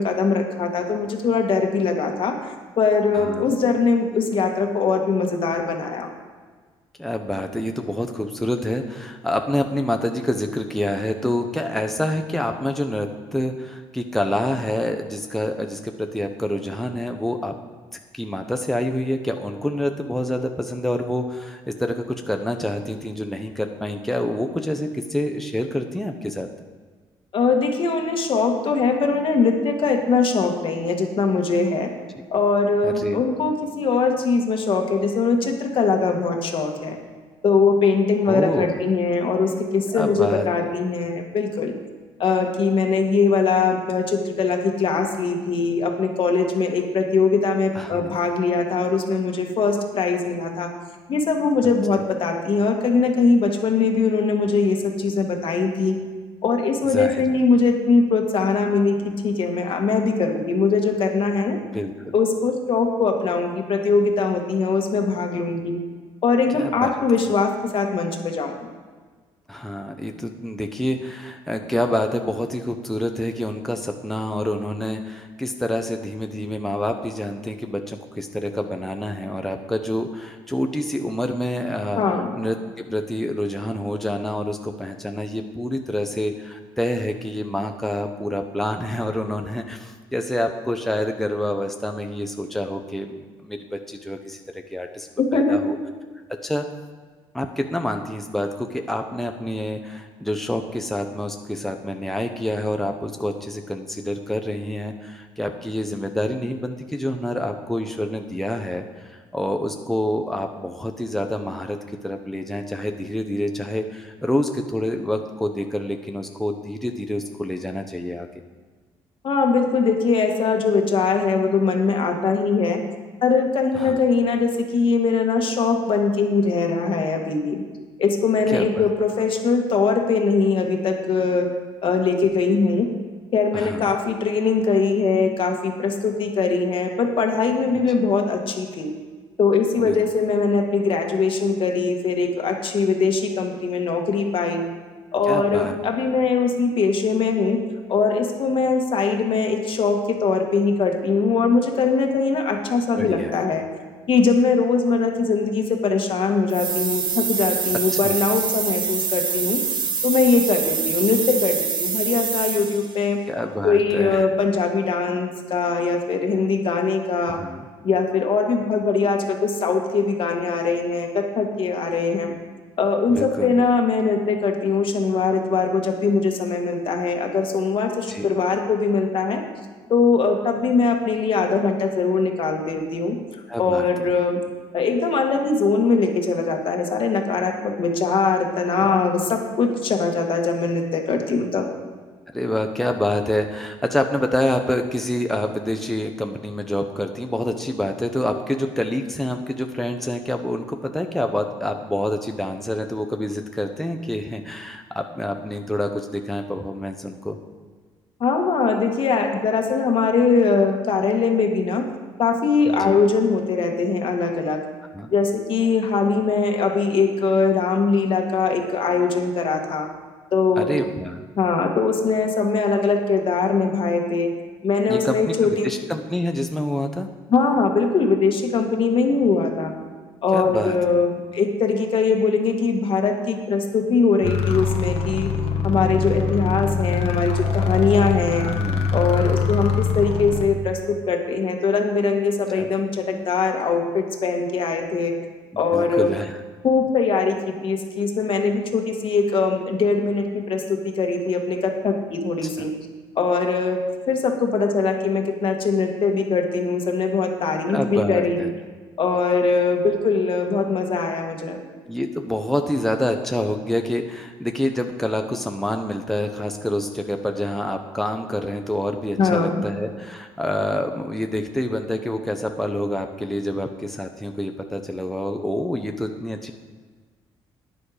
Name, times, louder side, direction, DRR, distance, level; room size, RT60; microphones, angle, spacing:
voice 1, 0.0-6.1 27.3-31.9 32.3-37.0 37.4-41.7 42.2-50.7 51.1-56.0 56.4-59.0 59.2-61.6 62.1-65.8 66.2-68.5 82.0-82.4 95.2-95.7 119.2-122.8 123.2-127.6 128.0-131.5 131.8-132.9 133.3-138.9 139.4-144.7 145.1-147.6 147.9-153.6 154.1-163.2 163.6-167.4 167.8-172.4 172.8-179.4 179.9-183.2 183.6-184.4 184.7-191.6 208.2-211.8 212.2-214.6 215.1-219.9 220.3-220.8 221.4-224.3 224.6-225.7 227.3-229.7 230.2-235.3 235.6-238.5 238.9-245.1 245.6-246.1 246.6-252.7 253.2-253.8 254.1-258.5 259.0-261.6 269.2-269.5, left 4 dB, 55° left, 3 dB, 2.0 m, -21 dB
voice 2, 3.1-3.5 7.0-17.5 18.1-26.5 32.1-32.2 32.8-33.2 38.3-38.8 39.9-40.5 47.7-48.2 56.9-57.2 61.7-62.1 66.5-66.9 69.5-82.0 82.3-95.8 96.3-96.6 97.3-111.8 112.0-118.3 123.8-124.0 128.5-128.9 133.5-133.9 137.9-138.0 139.9-140.0 145.3-145.8 152.9-153.3 158.0-158.2 163.3-164.3 167.4-167.6 173.1-173.6 178.1-178.3 183.5-183.9 188.8-189.0 192.3-207.4 212.7-213.0 214.9-215.1 220.6-221.2 224.9-227.1 230.3-230.8 238.4-238.9 242.5-242.7 245.5-246.4 252.4-252.7 257.7-258.5 261.8-276.5, left 1 dB, ahead, 3 dB, 1.0 m, -27 dB
sound 1, 156.5-162.9, right 6 dB, 50° right, 1.3 m, -25 dB
sound 2, 234.2-240.5, left 6 dB, 75° left, 1.4 m, -23 dB
11.0 x 10.0 x 5.1 m, 1.5 s
cardioid pair, 90°, 10 cm